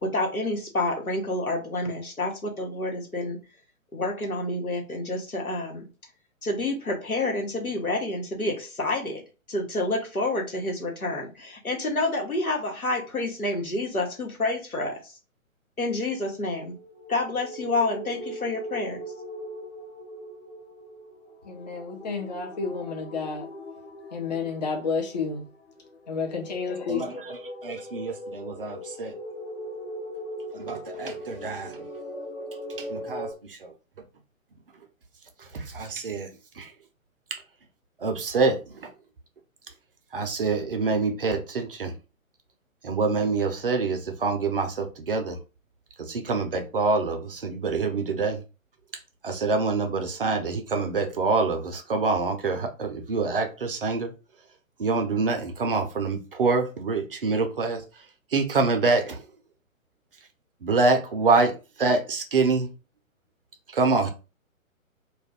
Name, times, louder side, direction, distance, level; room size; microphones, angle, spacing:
voice 1, 0.0-3.4 3.9-5.9 6.4-9.2 9.5-15.2 15.8-16.8 17.1-19.0, left 2 dB, 90° left, 1.1 m, -28 dB
sound 1, 16.7-33.3, equal, 50° left, 0.9 m, -40 dB
voice 2, 21.4-23.5 24.1-25.5 26.1-27.3, left 5 dB, 30° left, 0.5 m, -30 dB
voice 3, 26.9-29.1 30.5-31.8 32.8-33.7 35.4-36.3 36.6-36.7 37.3-37.4 38.0-38.9 40.1-41.9 42.8-45.4 46.0-48.4 49.2-54.1 54.8-57.8 58.3-59.2 60.6-62.7 63.7-64.1, right 3 dB, 45° right, 0.5 m, -26 dB
2.4 x 2.2 x 3.4 m
figure-of-eight pair, 130°, 42 cm